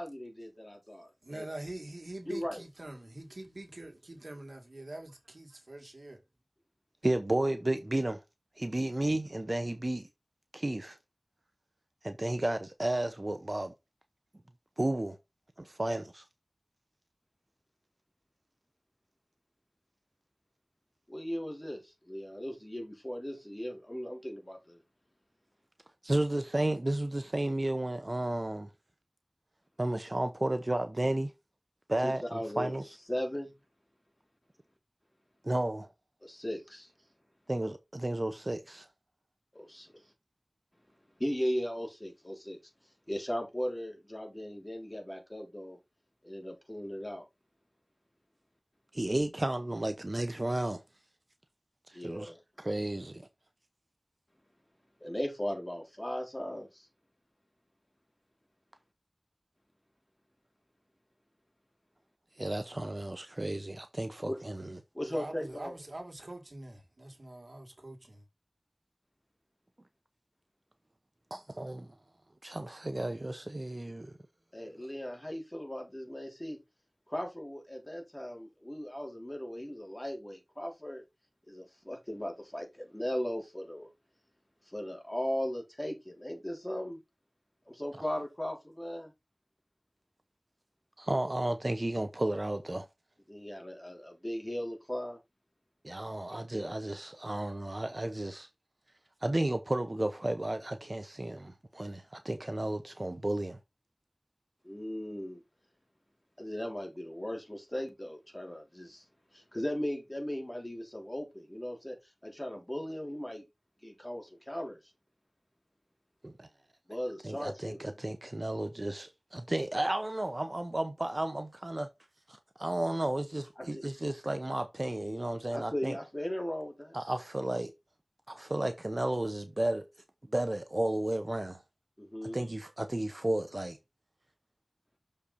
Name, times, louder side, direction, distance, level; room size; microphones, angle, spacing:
voice 1, 0.0-1.5 2.3-2.6 21.1-24.8 32.0-32.7 33.1-33.5 36.2-36.9 39.5-39.9 41.2-42.6 43.1-45.8 46.2-47.2 51.9-52.4 55.0-56.9 64.3-64.4 64.9-65.7 74.5-76.6 77.1-81.0 81.5-83.9 84.7-87.0 87.7-89.1 93.3-95.2 96.3-96.7 104.6-105.4 106.4-109.0 109.3-112.0 112.2-113.4 113.8-114.8 116.9-117.9 123.6-123.8 125.5-127.0 132.0-132.4, equal, 25° left, 3.8 m, -37 dB
voice 2, 1.2-6.2 65.0-68.3, right 1 dB, 80° right, 2.1 m, -45 dB
voice 3, 7.0-8.2 8.6-10.1 10.5-11.0 12.0-13.7 14.8-15.2 15.6-16.3 26.0-28.7 29.8-31.3 31.9-32.8 35.4-35.9 37.5-38.9 48.9-50.8 51.9-52.3 52.6-53.3 62.4-64.8 71.3-71.9 72.4-74.1 91.0-92.9 95.8-98.5 99.2-103.6 116.2-116.5 117.2-121.9 122.3-125.9 126.9-127.7 128.3-129.9 130.3-131.6 132.3-133.8, right 1 dB, 50° right, 0.8 m, -33 dB
6.6 x 5.3 x 4.1 m
wide cardioid pair, 40°, 0 cm